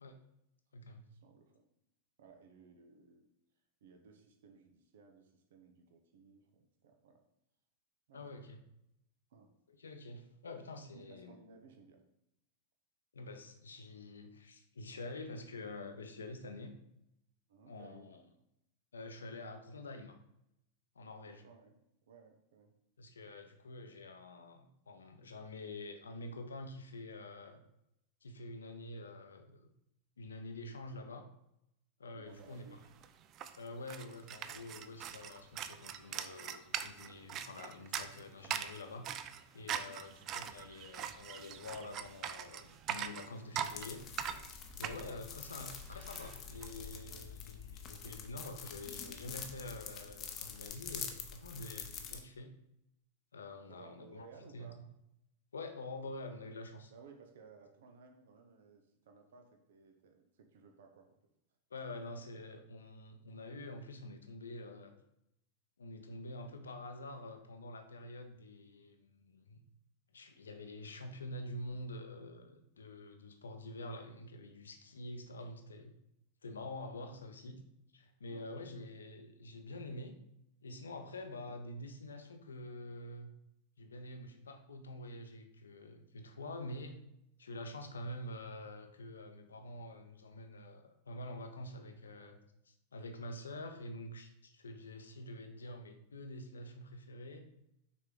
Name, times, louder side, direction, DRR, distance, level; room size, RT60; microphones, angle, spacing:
voice 1, 1.1-1.7 2.2-3.3 3.8-6.5 6.8-7.2 8.1-8.3 9.3-9.5 10.9-12.0 17.5-18.1 21.2-21.7 22.1-22.8 32.1-32.9 39.7-40.0 44.8-45.2 53.6-54.8 56.9-61.2 77.0-77.2 78.3-78.5 81.5-81.6, right 5 dB, 60° right, 4 dB, 0.9 m, -59 dB
voice 2, 8.1-8.6 9.7-11.3 13.1-16.7 17.7-18.2 18.9-20.2 20.9-21.4 23.0-27.6 28.2-29.7 30.2-31.3 32.0-32.8 33.6-39.1 39.5-44.1 44.8-52.5 53.3-54.3 54.5-54.7 55.5-56.9 61.7-64.9 65.8-69.6 70.1-75.9 76.4-77.6 77.9-80.2 80.6-83.3 83.8-87.0 87.4-92.4 92.6-97.5, left 2 dB, 70° left, 6 dB, 0.7 m, -47 dB
sound 1, 32.5-32.6 32.8-46.7, right 9 dB, 35° right, 0.4 m, -42 dB
sound 2, 43.6-52.2, left 7 dB, 30° left, 0.8 m, -46 dB
6.2 x 4.3 x 3.7 m, 0.80 s
figure-of-eight pair, 90°, 0 cm